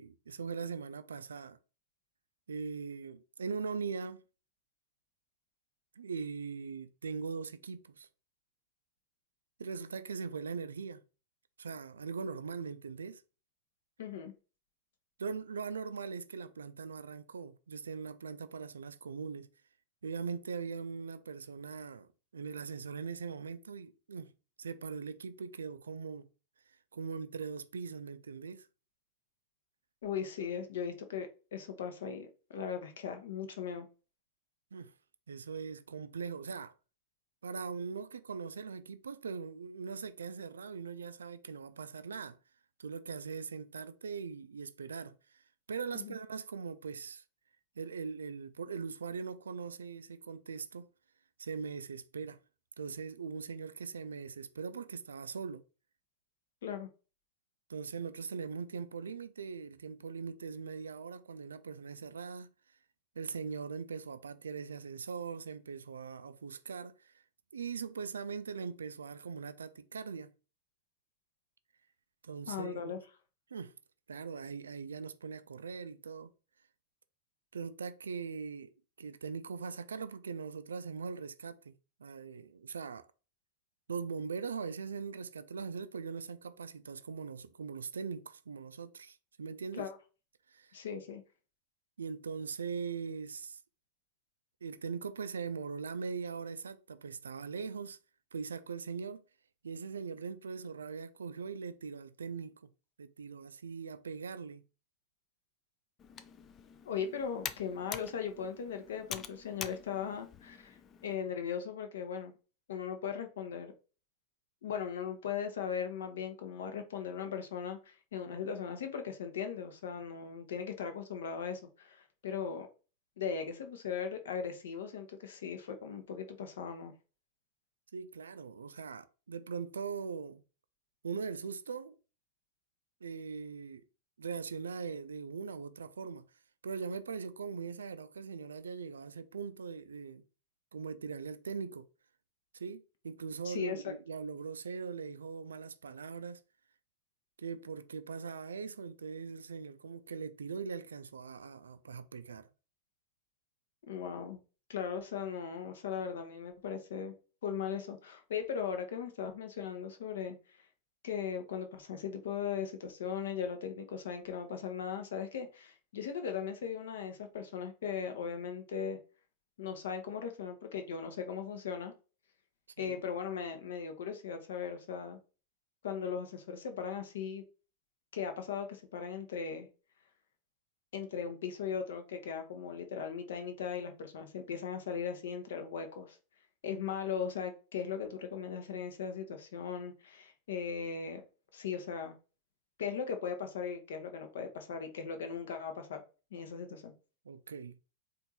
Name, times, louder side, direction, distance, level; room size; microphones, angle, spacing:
voice 1, 0.0-1.6 2.5-4.2 6.0-8.1 9.6-11.0 11.6-13.2 15.2-19.5 20.0-24.3 24.6-26.3 26.9-28.7 34.7-34.9 35.3-36.7 37.4-42.4 42.8-45.2 45.7-47.2 47.8-50.9 51.4-52.4 52.8-55.6 57.7-62.5 63.2-67.1 67.5-70.3 72.2-72.9 73.5-73.7 74.1-76.3 77.5-78.7 79.0-81.7 82.0-83.1 83.9-89.9 90.5-90.7 92.0-93.6 94.6-98.0 98.3-99.2 99.6-102.5 103.0-104.6 127.9-130.4 131.0-132.0 133.0-133.8 134.2-136.3 136.6-140.2 140.7-141.9 142.5-146.4 147.4-152.5 172.8-173.0 197.3-197.8, right 5 dB, 70° right, 0.3 m, -41 dB
voice 2, 14.0-14.3 30.0-33.9 45.9-46.1 56.6-56.9 72.5-73.0 89.8-90.0 90.7-91.2 106.8-112.3 112.7-113.7 114.6-122.7 123.2-126.9 143.4-143.9 153.9-154.4 154.7-157.1 157.4-160.4 161.0-169.0 169.6-171.9 172.8-175.2 175.8-177.4 178.1-179.7 180.9-186.2 186.6-191.2 191.5-192.1 192.8-196.0 196.3-196.9, left 7 dB, 60° left, 0.8 m, -38 dB
Computer keyboard, 106.0-111.1, left 8 dB, 30° left, 0.4 m, -46 dB
4.5 x 2.6 x 4.1 m
figure-of-eight pair, 90°, 0 cm